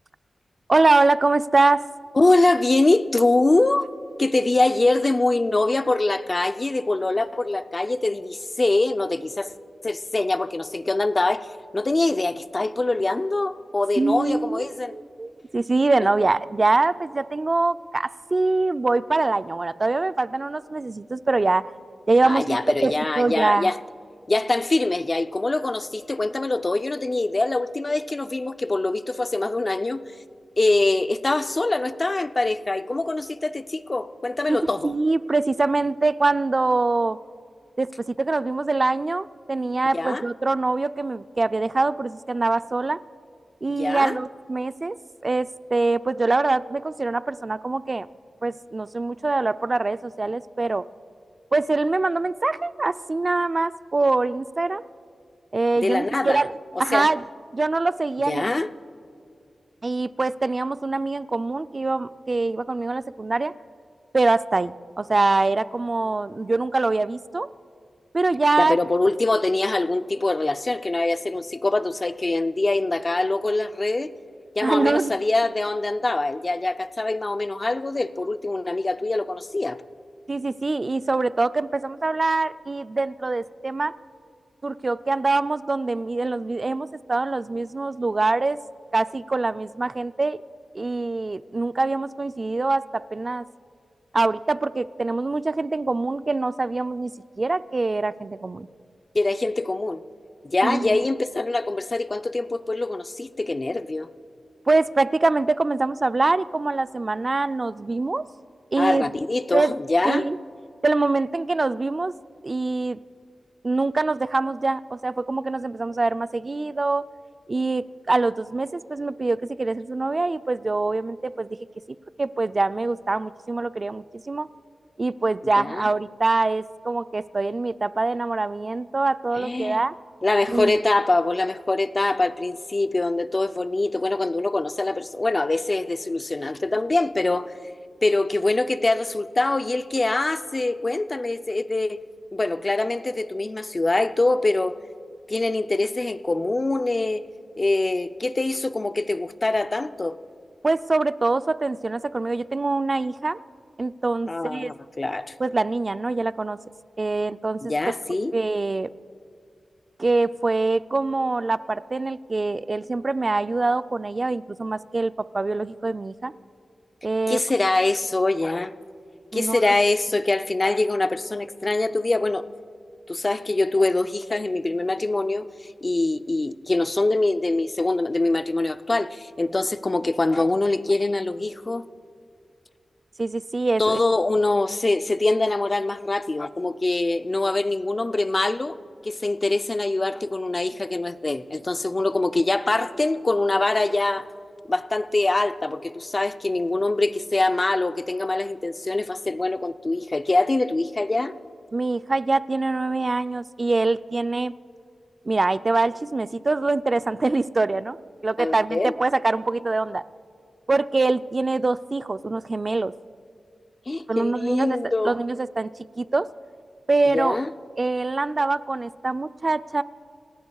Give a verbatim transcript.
Hola, hola, ¿cómo estás? Hola, bien, ¿y tú? Que te vi ayer de muy novia por la calle, de polola por la calle, te divisé, no te quise hacer seña porque no sé en qué onda andabas, no tenía idea que estabas pololeando o de novia, como Sí, dicen. sí, sí, de novia. Ya, pues ya tengo casi, voy para el año. Bueno, todavía me faltan unos mesecitos, pero ya, ya Ah, llevamos un ya, pero ya, tiempecito ya, ya, ya. ya están firmes ya. ¿Y cómo lo conociste? Cuéntamelo todo. Yo no tenía idea. La última vez que nos vimos, que por lo visto fue hace más de un año, eh, estabas sola, no estabas en pareja. ¿Y cómo conociste a este chico? Sí, Cuéntamelo todo. sí, precisamente cuando, despuesito que nos vimos del año, tenía pues ¿Ya? otro novio que me que había dejado, por eso es que andaba sola. Y a ¿Ya? los meses, este, pues yo la verdad me considero una persona como que, pues no soy mucho de hablar por las redes sociales, pero pues él me mandó mensaje, así nada más por Instagram. Eh, De yo la ni siquiera, nada. O sea, ajá, yo no lo seguía ni ¿ya? y pues teníamos una amiga en común que iba, que iba conmigo en la secundaria, pero hasta ahí. O sea, era como, yo nunca lo había visto, pero Ya, ya, pero por último tenías algún tipo de relación, que no había ser un psicópata, tú sabes que hoy en día anda cada loco en las redes, ya más o menos no, sabía de dónde andaba, él ya, ya cachaba y más o menos algo de él, por último una amiga tuya lo conocía. sí, sí, sí, y sobre todo que empezamos a hablar y dentro de ese tema surgió que andábamos donde miden los, hemos estado en los mismos lugares, casi con la misma gente y nunca habíamos coincidido hasta apenas ahorita porque tenemos mucha gente en común que no sabíamos ni siquiera que era gente común. Que era gente común. Ya, y ahí Sí. empezaron a conversar, ¿y cuánto tiempo después lo conociste? Qué nervio. Pues prácticamente comenzamos a hablar y como a la semana nos vimos Ah, y rapidito, pues, ya. sí, del momento en que nos vimos y nunca nos dejamos ya, o sea, fue como que nos empezamos a ver más seguido y a los dos meses pues me pidió que si quería ser su novia y pues yo obviamente pues dije que sí porque pues ya me gustaba muchísimo, lo quería muchísimo y pues ya, Ya. ahorita es como que estoy en mi etapa de enamoramiento a todo lo que da La mejor y etapa, pues la mejor etapa al principio, donde todo es bonito. Bueno, cuando uno conoce a la persona, bueno, a veces es desilusionante también, pero, pero qué bueno que te ha resultado. ¿Y él qué hace? Cuéntame, es, es de, bueno, claramente es de tu misma ciudad y todo, pero ¿tienen intereses en comunes? Eh, ¿qué te hizo como que te gustara tanto? pues sobre todo su atención hacia conmigo. Yo tengo una hija, entonces, Ah, claro. pues la niña, ¿no? Ya la conoces. Eh, entonces Ya, fue sí. que, que fue como la parte en el que él siempre me ha ayudado con ella, incluso más que el papá biológico de mi hija. ¿Qué Eh, será eso ya? ¿Qué no, será eso que al final llega una persona extraña a tu vida? Bueno, tú sabes que yo tuve dos hijas en mi primer matrimonio y, y que no son de mi, de mi segundo, de mi matrimonio actual. Entonces, como que cuando a uno le quieren a los hijos, sí, sí, sí, es, todo uno se, se tiende a enamorar más rápido. Como que no va a haber ningún hombre malo que se interese en ayudarte con una hija que no es de él. Entonces uno como que ya parten con una vara ya bastante alta, porque tú sabes que ningún hombre que sea malo o que tenga malas intenciones va a ser bueno con tu hija. ¿Qué edad tiene tu hija ya? mi hija ya tiene nueve años y él tiene, mira, ahí te va el chismecito, es lo interesante de la historia, ¿no? Lo que A también te ver. puede sacar un poquito de onda, porque él tiene dos hijos, unos gemelos. ¡Eh, Son qué unos niños, de- los lindo! niños están chiquitos, pero ¿Ya? él andaba con esta muchacha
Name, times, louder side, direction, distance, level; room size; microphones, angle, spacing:
voice 1, 0.7-1.9 14.0-21.7 22.1-23.7 34.5-37.2 37.8-43.0 43.6-45.0 45.2-48.1 48.4-50.9 51.5-54.8 55.5-56.5 56.8-57.2 57.5-58.5 59.8-63.5 64.1-67.5 68.1-68.8 74.6-75.1 80.3-84.0 84.6-88.6 88.9-90.4 90.7-93.5 94.1-97.1 97.4-98.7 100.6-101.0 104.7-108.3 108.7-109.1 109.5-109.7 110.0-110.4 110.8-112.1 112.4-113.0 113.6-117.1 117.5-121.5 122.2-124.5 125.0-129.9 130.5-130.8 150.6-153.4 153.8-154.7 155.4-156.6 157.0-157.9 158.3-158.9 160.0-166.3 167.0-167.4 169.3-169.6 183.2-184.0 201.7-204.5 205.3-208.0 208.2-210.0 210.7-212.9 214.1-215.7 216.0-216.3 216.9-217.4 217.8-219.8, right 3 dB, 40° right, 0.4 m, -24 dB
voice 2, 2.2-3.9 4.2-9.5 9.8-11.5 11.7-14.9 16.0-16.1 22.2-23.8 24.3-30.0 30.6-34.9 39.9-40.2 43.8-44.2 55.8-56.5 56.8-57.1 58.3-58.7 68.6-74.1 74.6-79.8 99.1-100.0 100.4-104.1 108.8-110.3 125.6-125.9 129.4-129.8 130.2-137.5 138.0-142.0 142.3-144.8 145.3-147.2 147.6-150.2 154.3-155.3 157.6-158.3 167.3-168.7 169.3-172.5 173.1-175.5 175.8-181.8 183.8-188.8 189.0-194.3 194.7-201.3 208.4-208.9 213.9-215.2 217.1-217.5, left 2 dB, 35° left, 0.6 m, -24 dB
28.5 x 17.5 x 2.4 m
cardioid pair, 70°, 0 cm